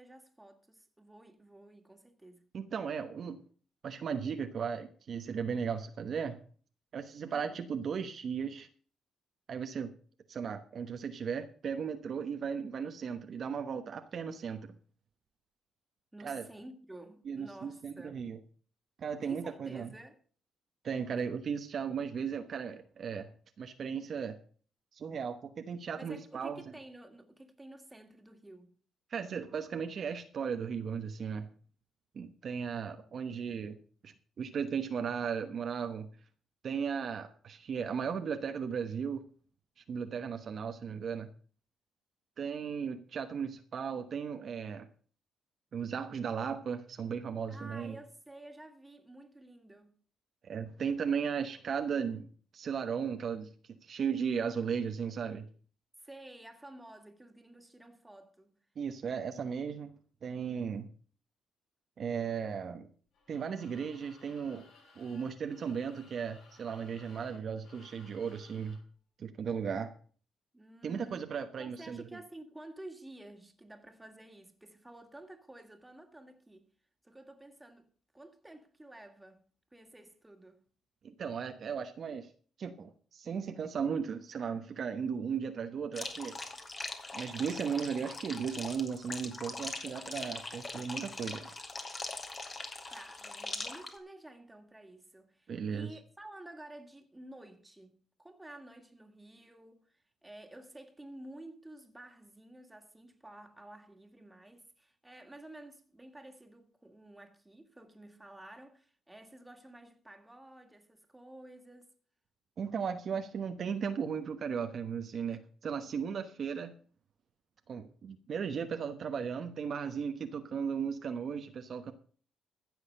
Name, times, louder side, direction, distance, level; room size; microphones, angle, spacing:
voice 1, 0.0-2.5 7.3-7.6 16.1-18.3 19.2-20.2 21.2-21.3 26.0-28.7 47.5-50.0 56.0-58.5 70.5-71.3 71.6-76.7 77.0-77.9 78.1-79.4 79.7-80.7 92.9-111.9 115.8-115.9, right 1 dB, 10° right, 2.2 m, -51 dB
voice 2, 2.5-3.4 3.8-6.4 6.9-8.7 9.5-9.9 10.3-14.7 16.2-16.4 17.2-18.4 19.0-19.9 20.8-23.3 23.6-24.4 24.9-26.6 29.1-31.5 32.1-33.8 34.0-36.1 36.6-39.3 39.8-41.3 42.4-44.9 45.7-48.0 50.4-55.5 58.8-59.9 60.2-60.9 62.0-62.9 63.3-64.7 65.0-68.8 69.2-69.9 70.8-72.0 81.0-82.3 82.6-86.4 87.1-91.5 95.5-95.9 112.6-116.8 117.7-121.9, right 6 dB, 55° right, 1.1 m, -36 dB
sound 1, 63.1-68.9, left 3 dB, 70° left, 6.1 m, -60 dB
sound 2, 85.9-93.9, left 3 dB, 30° left, 2.3 m, -41 dB
15.0 x 6.6 x 6.6 m
cardioid pair, 90°, 0 cm